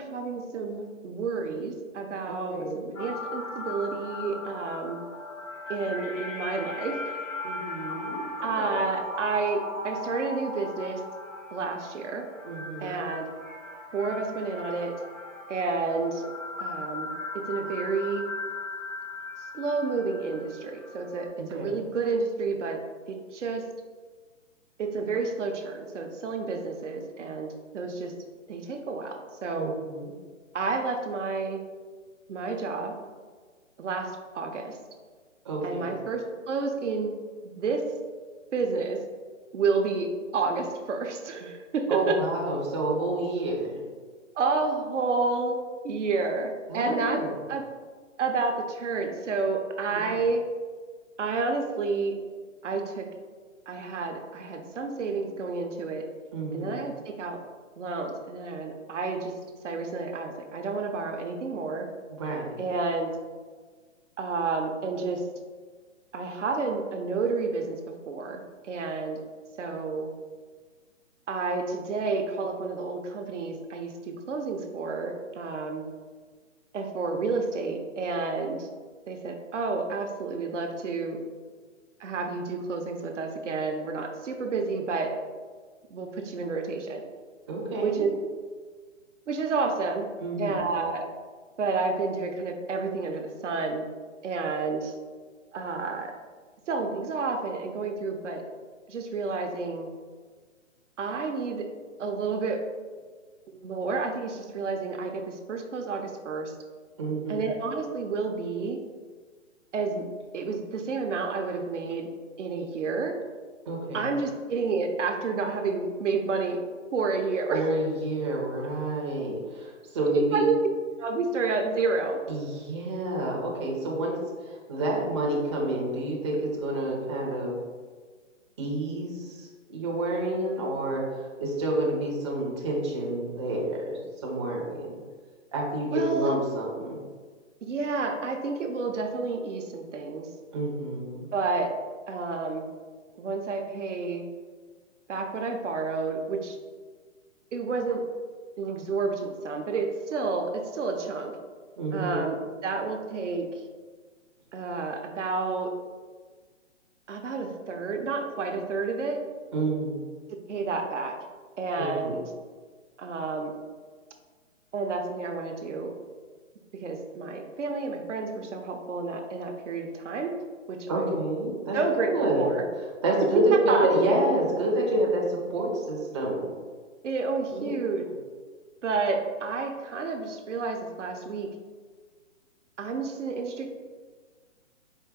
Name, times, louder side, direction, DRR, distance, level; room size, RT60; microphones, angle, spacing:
voice 1, 0.0-2.7 3.0-5.0 5.7-7.2 8.4-11.0 11.5-12.3 12.8-13.3 13.9-15.0 15.5-16.3 16.6-17.1 17.3-18.3 19.5-22.8 23.1-23.7 24.8-28.1 28.5-29.8 30.5-31.6 32.3-32.9 33.8-34.8 35.6-37.1 37.4-37.8 38.5-39.0 39.5-42.2 44.4-47.2 47.5-47.6 48.2-50.5 51.2-52.2 52.6-53.1 53.7-56.1 56.5-57.4 57.8-59.3 59.6-61.9 62.6-63.1 64.2-65.2 66.1-69.2 69.6-70.1 71.3-75.8 76.7-78.7 79.1-81.2 82.0-85.1 85.9-87.0 87.8-88.1 89.3-90.1 90.4-91.0 91.6-93.9 94.2-95.0 95.5-96.1 96.7-98.4 98.9-99.9 101.0-101.7 102.0-102.7 103.5-106.5 107.3-108.8 109.7-110.1 110.3-112.1 112.4-113.2 113.9-116.6 116.9-117.7 120.1-120.6 121.0-122.2 135.9-136.3 137.6-140.3 141.3-141.7 142.1-142.7 143.2-144.3 145.1-146.6 147.5-148.1 148.6-151.3 151.9-152.4 152.6-153.5 154.5-155.8 157.1-159.2 160.3-161.2 161.6-162.3 163.0-163.5 164.7-165.9 166.7-170.4 170.7-171.1 171.7-172.6 173.3-173.9 177.0-178.1 178.8-181.5 182.8-183.7, right 4 dB, 70° right, 4 dB, 0.6 m, -30 dB
voice 2, 2.3-2.9 5.8-5.9 7.4-8.8 12.4-13.0 21.4-21.7 29.6-30.1 35.4-35.9 41.9-43.8 46.7-47.3 49.9-50.3 56.3-56.8 62.2-62.7 87.5-88.1 90.2-90.6 107.0-107.4 113.7-114.1 117.5-120.5 122.3-124.2 124.4-127.6 128.6-134.9 135.5-137.0 140.5-141.3 151.8-152.3 159.5-160.0 161.8-162.1 170.9-172.5 173.0-176.5 177.5-177.9, right 1 dB, 25° right, -3 dB, 0.5 m, -29 dB
sound 1, 2.9-21.3, left 2 dB, 90° left, 0.9 m, -38 dB
4.5 x 2.2 x 3.6 m, 1.5 s
figure-of-eight pair, 140°, 38 cm